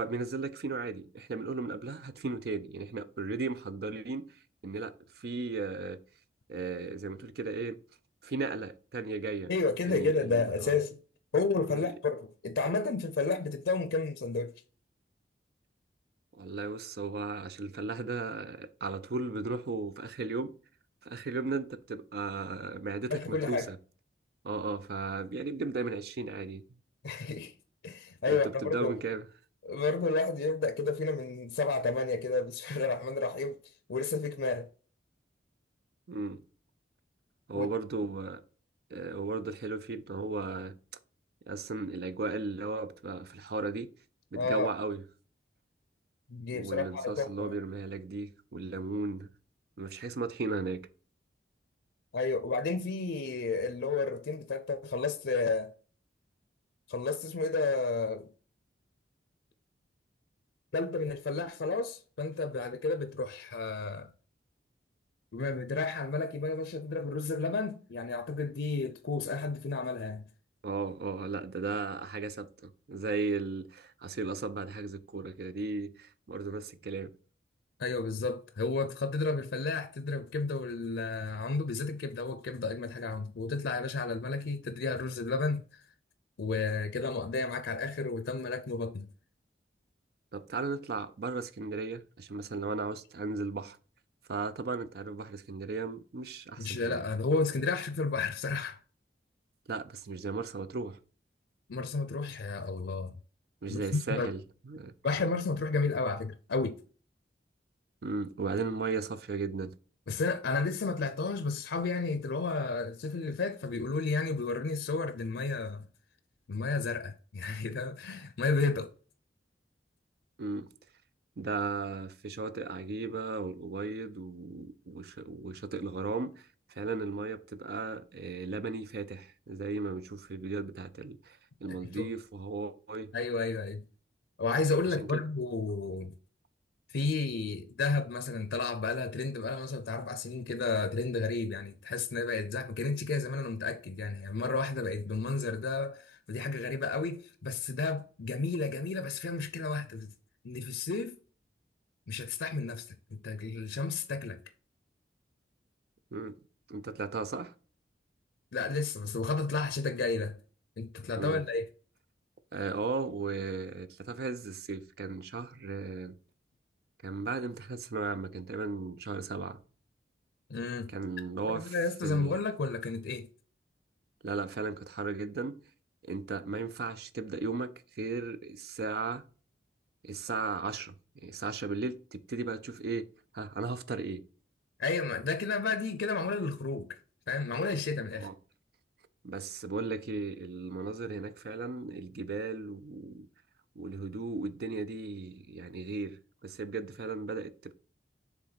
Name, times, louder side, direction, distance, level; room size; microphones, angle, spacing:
voice 1, 0.0-4.3 4.6-6.0 6.5-7.8 8.2-9.5 9.9-10.8 11.7-11.9 16.3-20.5 21.0-23.8 24.4-26.6 28.3-29.3 36.1-36.4 37.5-38.4 38.9-40.7 41.5-43.9 44.3-45.0 46.5-49.3 49.8-50.9 70.6-77.1 90.3-93.8 94.3-97.0 99.7-101.0 103.6-104.9 108.0-109.8 120.4-120.7 121.4-126.3 126.8-133.1 135.0-135.2 156.1-156.4 156.7-157.5 161.2-161.4 162.5-166.2 167.0-169.6 170.9-171.8 172.0-172.3 174.2-175.6 176.0-179.2 180.0-180.9 181.2-183.1 183.3-184.2 188.1-188.3 189.2-193.3 193.8-196.2 196.4-197.7, right 4 dB, 60° right, 0.5 m, -36 dB
voice 2, 9.5-11.0 11.3-14.5 23.1-23.7 27.0-27.5 27.8-28.9 29.6-33.5 33.9-34.7 37.5-37.7 44.3-44.7 46.3-47.6 52.1-55.7 56.9-58.3 60.7-64.1 65.3-70.2 77.8-85.7 86.4-89.1 96.6-98.8 101.7-103.1 103.7-104.3 105.0-106.8 110.1-115.8 116.5-118.9 131.7-132.1 133.1-133.8 134.4-136.1 136.9-150.1 150.4-151.2 152.1-154.4 158.5-160.4 160.8-161.6 170.5-170.9 171.5-173.3 184.8-186.9 187.3-188.3, left 4 dB, 90° left, 0.5 m, -32 dB
7.2 x 3.4 x 4.0 m
head